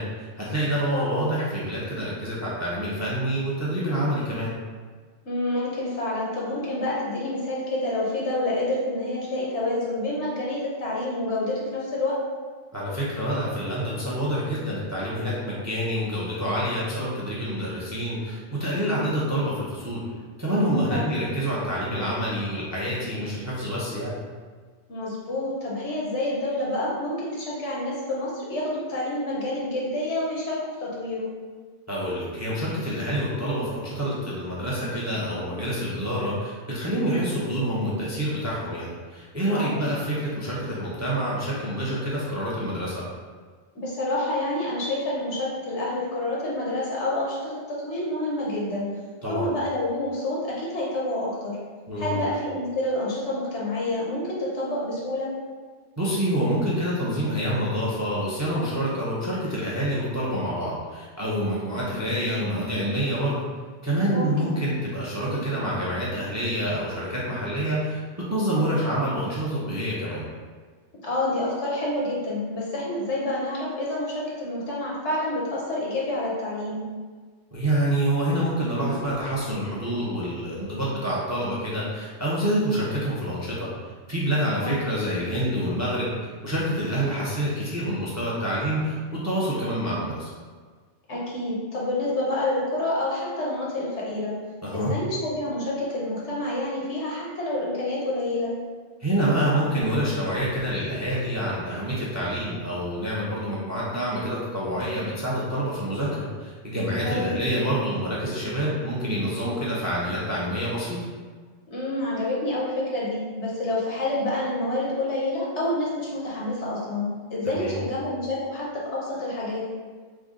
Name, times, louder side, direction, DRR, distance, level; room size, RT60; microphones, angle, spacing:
voice 1, 0.0-4.5 12.7-20.0 20.4-24.1 31.9-43.0 49.2-49.5 51.9-52.2 56.0-63.4 63.8-70.3 77.5-83.7 84.1-86.1 86.4-90.3 94.6-94.9 99.0-111.0 117.5-117.8, equal, 20° right, -6 dB, 0.4 m, -27 dB
voice 2, 5.2-12.2 20.9-21.1 24.9-31.3 39.5-39.9 43.7-48.9 49.3-51.6 52.0-55.3 64.1-64.3 71.0-76.9 84.6-84.7 91.1-94.4 94.7-98.5 107.0-107.4 111.7-119.7, left 1 dB, 85° left, -4 dB, 1.2 m, -28 dB
3.4 x 2.1 x 3.6 m, 1.5 s
omnidirectional pair, 1.2 m